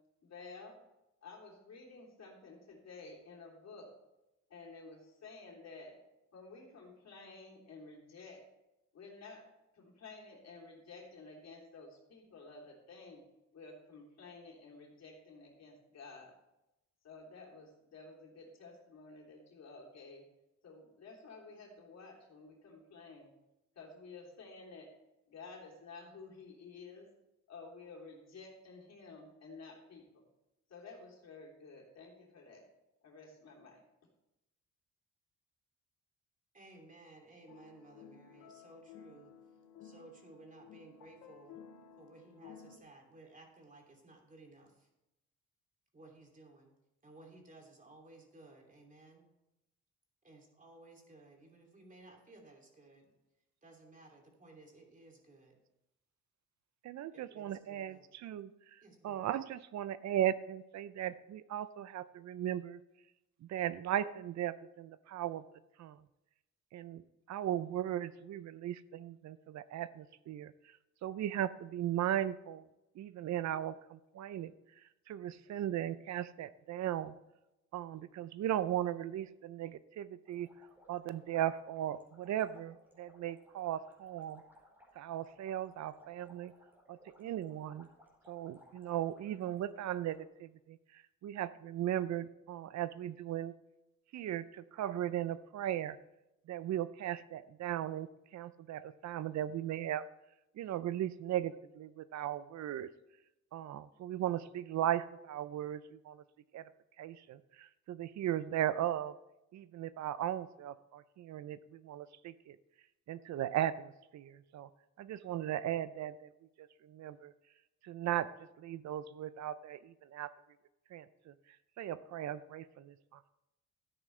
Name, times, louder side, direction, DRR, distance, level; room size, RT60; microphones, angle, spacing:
voice 1, 0.2-0.8 1.2-3.9 4.5-6.0 6.3-8.4 8.9-9.4 9.7-13.2 13.5-16.4 17.0-20.2 20.6-23.3 23.7-24.9 25.3-27.1 27.5-30.2 30.7-32.6 33.0-33.8, left 3 dB, 60° left, -2 dB, 3.3 m, -52 dB
voice 2, 36.5-39.3 39.8-41.6 42.0-44.9 45.9-46.7 47.0-49.3 50.2-53.1 53.6-55.6 57.1-58.1 58.8-59.3, right 2 dB, 25° right, 2 dB, 2.8 m, -57 dB
sound 1, 37.5-42.8, left 7 dB, 85° left, 1.0 m, -55 dB
voice 3, 56.8-62.8 63.4-65.4 65.8-66.0 66.7-72.6 73.0-74.5 75.1-77.1 77.7-80.5 80.9-84.4 85.0-86.5 86.9-87.9 88.3-93.5 94.1-96.0 96.5-98.1 98.3-100.0 100.6-102.9 103.5-106.2 106.5-106.6 107.0-109.2 109.5-112.6 113.1-114.7 115.0-116.3 116.6-117.3 117.8-118.3 118.6-120.3 120.9-121.3 121.8-123.3, right 11 dB, 65° right, 16 dB, 0.6 m, -37 dB
sound 2, 80.2-90.2, equal, 5° right, 4.2 m, -63 dB
13.0 x 9.7 x 3.3 m, 0.92 s
cardioid pair, 90°, 30 cm